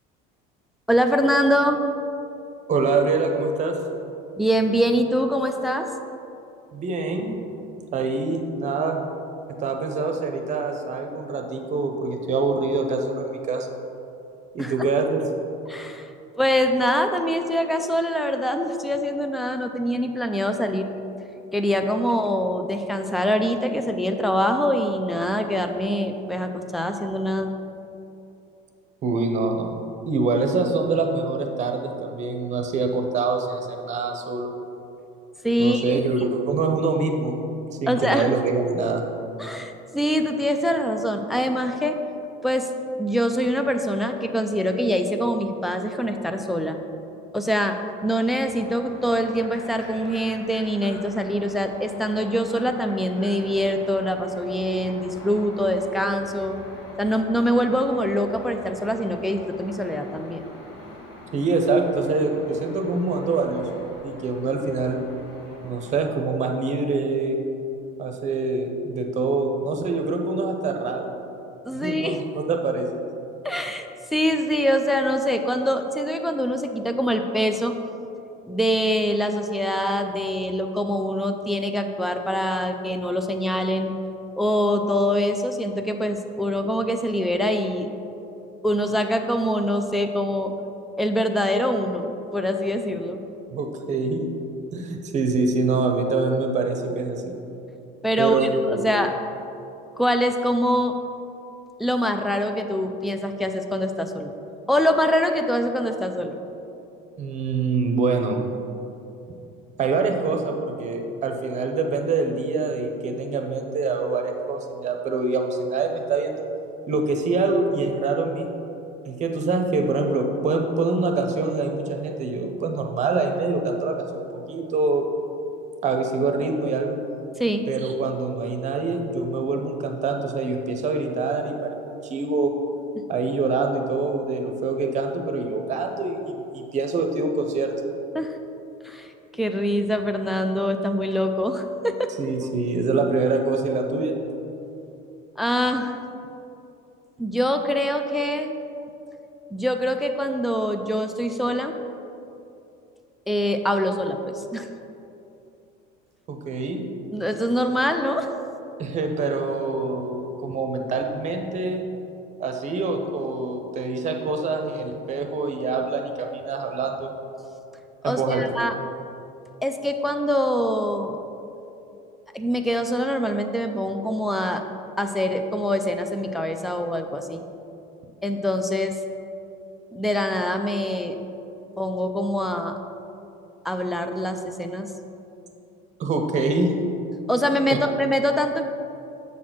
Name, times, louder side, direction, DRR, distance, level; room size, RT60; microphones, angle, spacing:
voice 1, 0.9-1.8 4.4-5.9 14.6-14.7 15.7-16.1 16.4-20.9 21.5-27.5 35.4-36.0 37.9-38.3 39.4-42.0 42.4-42.7 43.0-46.8 47.3-56.6 57.0-60.4 71.6-72.2 73.4-73.9 74.1-77.8 78.5-83.9 84.4-87.9 88.6-90.5 91.0-93.2 98.0-99.1 100.0-100.9 101.8-104.3 104.7-106.4 127.4-127.7 138.1-138.4 138.8-142.1 145.4-146.0 147.2-148.5 149.5-151.7 153.3-154.7 157.1-158.3 168.0-168.7 169.6-171.2 172.3-174.6 175.0-177.4 178.2-179.0 179.9-181.2 181.8-182.8 183.6-184.9 187.3-188.6, equal, ahead, 6 dB, 0.3 m, -24 dB
voice 2, 2.7-3.8 6.7-7.3 7.9-9.0 9.6-13.8 14.5-15.5 29.0-29.8 30.1-34.5 35.6-37.4 37.7-39.0 61.3-65.0 65.6-67.4 68.0-71.1 71.7-73.0 93.5-94.2 94.7-97.4 98.2-98.9 107.2-108.4 109.8-116.4 116.9-118.5 119.0-125.1 125.8-127.0 127.7-132.5 133.1-137.8 142.2-144.2 156.3-156.8 158.8-161.8 162.4-167.1 168.0-168.4 186.0-186.7 187.7-187.8, right 3 dB, 35° right, 4 dB, 0.7 m, -25 dB
sound 1, 48.4-65.9, left 1 dB, 60° left, 1.4 m, -43 dB
7.2 x 4.1 x 6.0 m, 2.8 s
cardioid pair, 140°, 21 cm